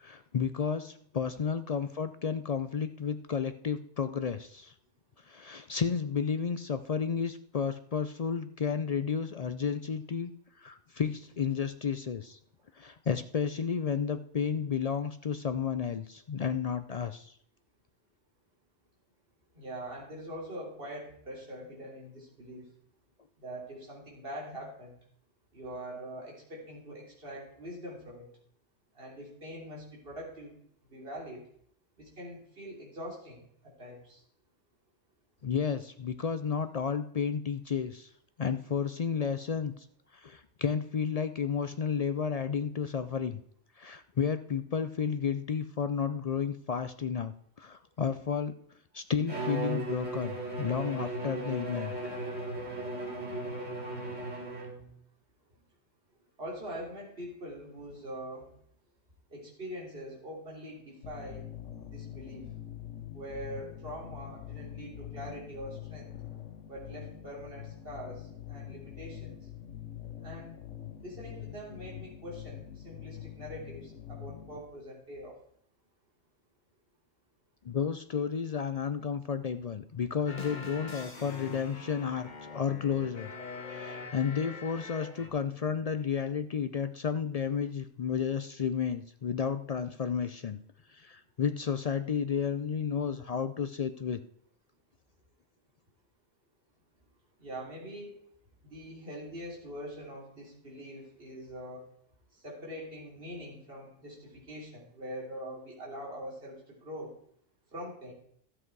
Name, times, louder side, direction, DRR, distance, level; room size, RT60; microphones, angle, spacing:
voice 1, 0.0-4.7 5.2-10.3 10.6-12.4 12.8-17.3 35.4-38.1 38.4-39.9 40.1-43.4 43.8-48.6 48.9-52.0 77.6-83.3 83.7-90.6 90.9-94.2, left 6 dB, 55° left, 11 dB, 0.4 m, -32 dB
voice 2, 19.5-22.6 23.4-25.0 25.5-28.3 29.0-30.6 30.9-31.4 32.0-34.2 56.4-58.5 59.3-61.5 61.8-62.5 63.1-66.1 66.7-69.4 70.2-70.6 71.0-75.4 97.4-98.2 98.6-101.9 102.4-107.1 107.7-108.1, equal, 50° right, -3 dB, 3.5 m, -43 dB
Bowed string instrument, 49.3-54.9, right 2 dB, 75° right, 4.3 m, -36 dB
sound 1, 61.0-74.6, left 11 dB, 75° left, 1.2 m, -44 dB
sound 2, 80.3-85.3, left 4 dB, 40° left, 1.3 m, -43 dB
12.5 x 7.9 x 4.6 m, 0.63 s
omnidirectional pair, 1.3 m